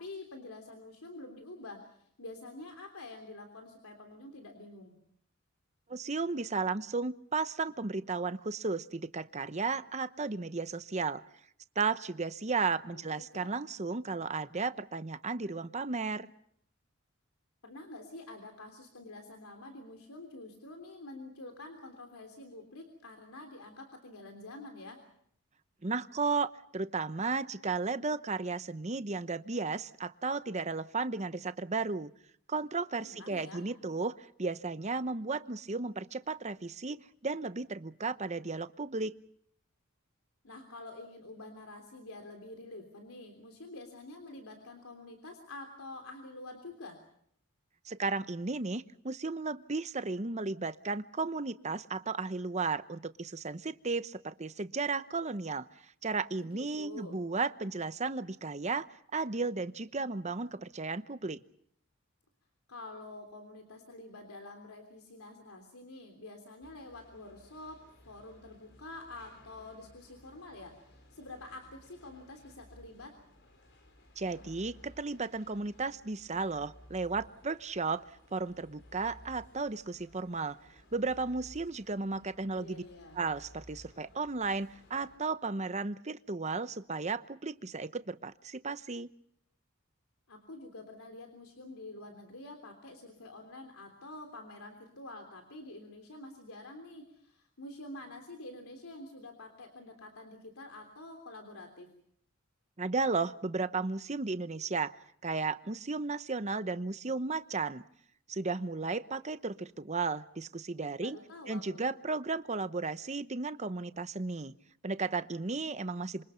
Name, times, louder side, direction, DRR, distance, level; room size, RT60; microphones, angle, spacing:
voice 1, 0.0-5.0 12.9-13.0 13.3-13.5 17.6-25.0 33.0-33.6 40.4-47.0 56.4-57.2 62.7-73.2 82.5-83.2 90.3-101.9 110.8-111.9, left 2 dB, 90° left, 4 dB, 3.4 m, -47 dB
voice 2, 5.9-11.2 11.8-16.3 25.8-26.5 26.7-32.1 32.5-39.1 47.8-55.7 56.0-58.9 59.1-61.4 74.2-78.0 78.3-80.6 80.9-82.8 83.2-89.1 102.8-105.0 105.2-107.8 108.3-111.2 111.5-114.5 114.8-116.2, right 4 dB, 30° right, 12 dB, 0.9 m, -34 dB
sound 1, 66.6-85.2, left 1 dB, 55° left, 4.6 m, -58 dB
27.0 x 24.0 x 5.7 m, 0.68 s
head